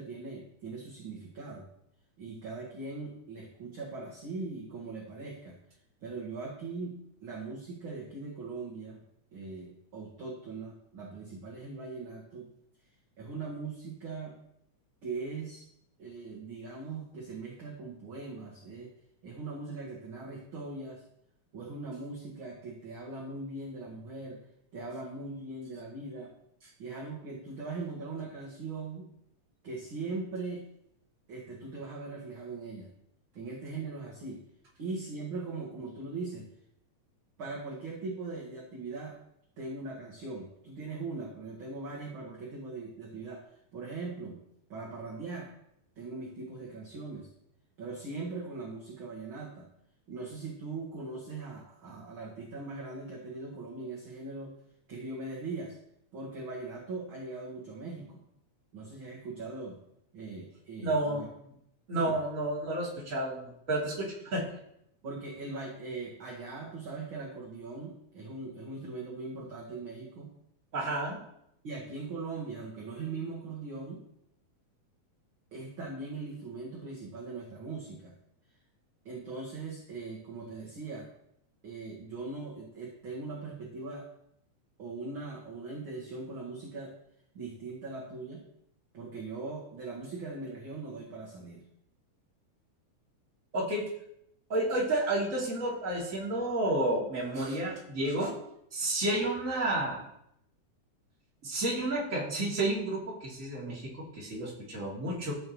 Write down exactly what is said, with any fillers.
tiene, tiene su significado y cada quien le escucha para sí y como le parezca. Pero yo aquí, la música de aquí de Colombia, eh, autóctona, la principal es el vallenato, es una música que es, eh, digamos, que se mezcla con poemas, eh. es una música que te narra historias, o es una música que te habla muy bien de la mujer, te habla muy bien de la vida, y es algo que tú te vas a encontrar una canción que siempre este, tú te vas a ver reflejado en ella. En este género es así, y siempre como, como tú lo dices, para cualquier tipo de, de actividad tengo una canción. Tú tienes una, pero yo tengo varias para cualquier tipo de, de actividad. Por ejemplo, para parrandear, tengo mis tipos de canciones, pero siempre con la música vallenata. No sé si tú conoces a, a, al artista más grande que ha tenido Colombia en ese género, que es Diomedes Díaz, porque el vallenato ha llegado mucho a México. No sé si has escuchado... Eh, eh, no, no, no, no lo he escuchado, pero te escucho. Porque el, eh, allá tú sabes que el acordeón es un, es un instrumento muy importante en México. Ajá. Y aquí en Colombia, aunque no es el mismo acordeón, es también el instrumento principal de nuestra música. Entonces, eh, como te decía, eh, yo no eh, tengo una perspectiva o una, o una intención con la música distinta a la tuya, porque yo de la música de mi región no doy para salir. Ok, ahorita, ahorita haciendo, haciendo memoria, Diego, si hay una, si hay una, si hay un grupo que sí es de México que sí lo he escuchado mucho,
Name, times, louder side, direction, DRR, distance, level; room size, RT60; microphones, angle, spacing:
voice 1, 0.0-1.7 2.2-5.5 6.0-6.9 7.2-9.0 9.3-12.5 13.2-14.3 15.0-15.6 16.0-18.9 19.2-21.0 21.5-24.4 24.7-26.3 26.8-29.1 29.6-30.6 31.3-32.9 33.3-34.4 34.8-36.5 37.4-39.2 39.6-43.4 43.7-44.4 44.7-45.5 46.0-47.3 47.8-49.6 50.1-54.6 54.9-55.7 56.1-58.2 58.7-59.8 60.1-61.3 61.9-62.2 62.6-62.7 65.0-70.3 71.6-74.0 75.5-78.1 79.1-81.1 81.6-84.1 84.8-86.9 87.3-88.4 88.9-91.6, right 3 dB, 45° right, -4 dB, 2.1 m, -40 dB
voice 2, 60.8-61.2 61.9-64.5 70.7-71.2 93.5-93.8 94.5-98.3 98.7-100.0 101.4-105.3, right 1 dB, 25° right, -6 dB, 2.8 m, -31 dB
13.5 x 7.1 x 3.1 m, 0.76 s
omnidirectional pair, 3.6 m